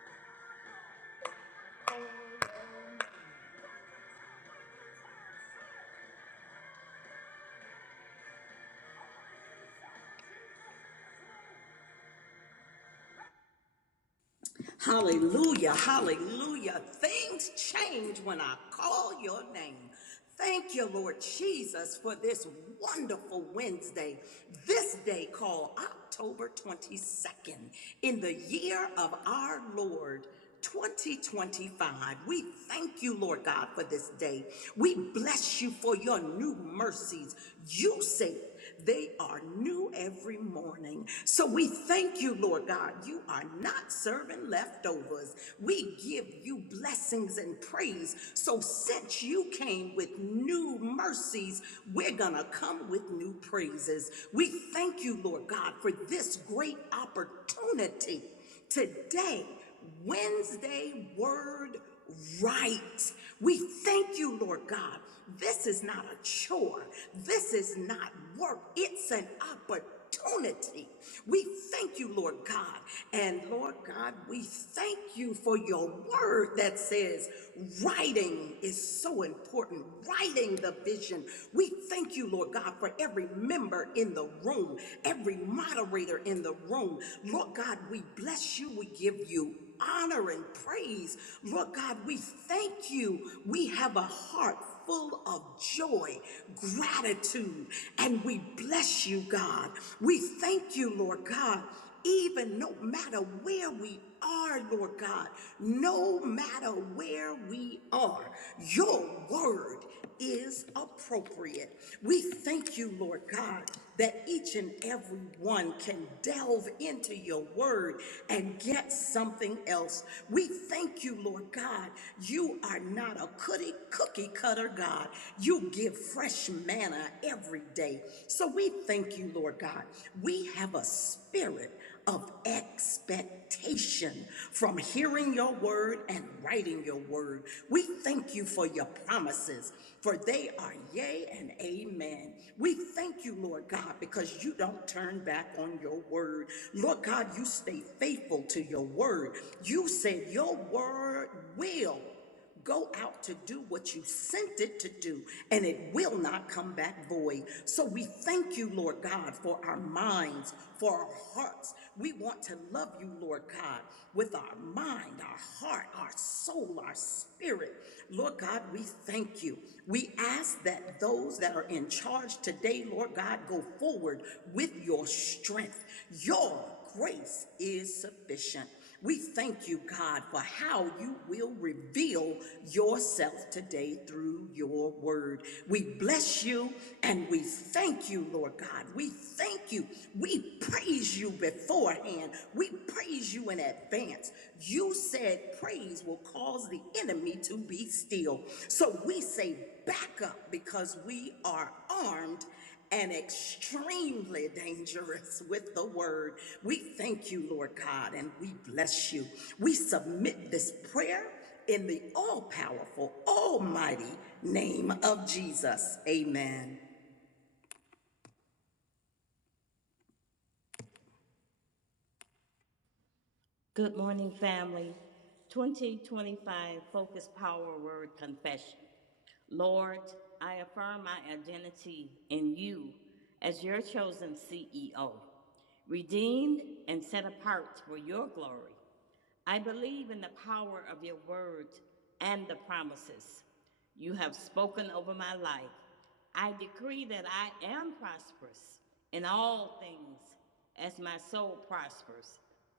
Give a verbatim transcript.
Hallelujah, hallelujah. Things change when I call your name. Thank you, Lord Jesus, for this wonderful Wednesday, this day called October twenty-second, in the year of our Lord, twenty twenty-five. We thank you, Lord God, for this day. We bless you for your new mercies. You say they are new every morning. So we thank you, Lord God. You are not serving leftovers. We give you blessings and praise. So since you came with new mercies, we're going to come with new praises. We thank you, Lord God, for this great opportunity today. Wednesday Word Right. We thank you, Lord God. This is not a chore. This is not work. It's an opportunity. We thank you, Lord God. And Lord God, we thank you for your word that says writing is so important. Writing the vision. We thank you, Lord God, for every member in the room, every moderator in the room. Lord God, we bless you. We give you honor and praise. Lord God, we thank you. We have a heart full of joy, gratitude, and we bless you, God. We thank you, Lord God, even no matter where we are, Lord God, no matter where we are, your word is appropriate. We thank you, Lord God, that each and every one can delve into your word and get something else. We thank you, Lord God. You are not a cookie, cookie cutter God. You give fresh manna every day. So we thank you, Lord God. We have a spirit of expectation from hearing your word and writing your word. We thank you for your promises, for they are yea and amen. We thank you, Lord God, because you don't turn back on your word. Lord God, you stay faithful to your word. You said your word will go out to do what you sent it to do, and it will not come back void. So we thank you, Lord God, for our minds, for our hearts. We want to love you, Lord God, with our mind, our heart, our soul, our spirit. Lord God, we thank you. We ask that those that are in charge today, Lord God, go forward with your strength. Your grace is sufficient. We thank you, God, for how you will reveal yourself today through your word. We bless you and we thank you, Lord God. We thank you. We praise you beforehand. We praise you in advance. You said praise will cause the enemy to be still. So we say back up, because we are armed and extremely dangerous with the word. We thank you, Lord God, and we bless you. We submit this prayer in the all-powerful, almighty name of Jesus. Amen. Good morning, family. twenty twenty-five Focus Power Word Confession. Lord, I affirm my identity in you as your chosen C E O, redeemed and set apart for your glory. I believe in the power of your word and the promises you have spoken over my life. I decree that I am prosperous in all things as my soul prospers.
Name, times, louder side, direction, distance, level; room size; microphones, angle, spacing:
voice 1, 0.0-13.3, left 2 dB, 10° left, 0.7 m, -48 dB
voice 2, 14.5-30.2 30.6-59.6 59.8-61.8 62.1-65.0 65.3-69.8 70.1-89.5 89.8-94.6 94.9-133.3 133.5-152.1 152.7-160.4 160.8-163.8 164.1-169.6 169.9-211.3 211.7-216.8, left 4 dB, 45° left, 0.6 m, -34 dB
voice 3, 223.8-225.0 225.5-228.7 229.5-230.0 230.4-232.9 233.4-235.2 235.9-238.7 239.5-241.7 242.2-243.2 244.0-245.7 246.3-248.5 249.1-250.2 250.8-252.3, right 5 dB, 65° right, 0.5 m, -37 dB
30.0 x 23.0 x 6.5 m
head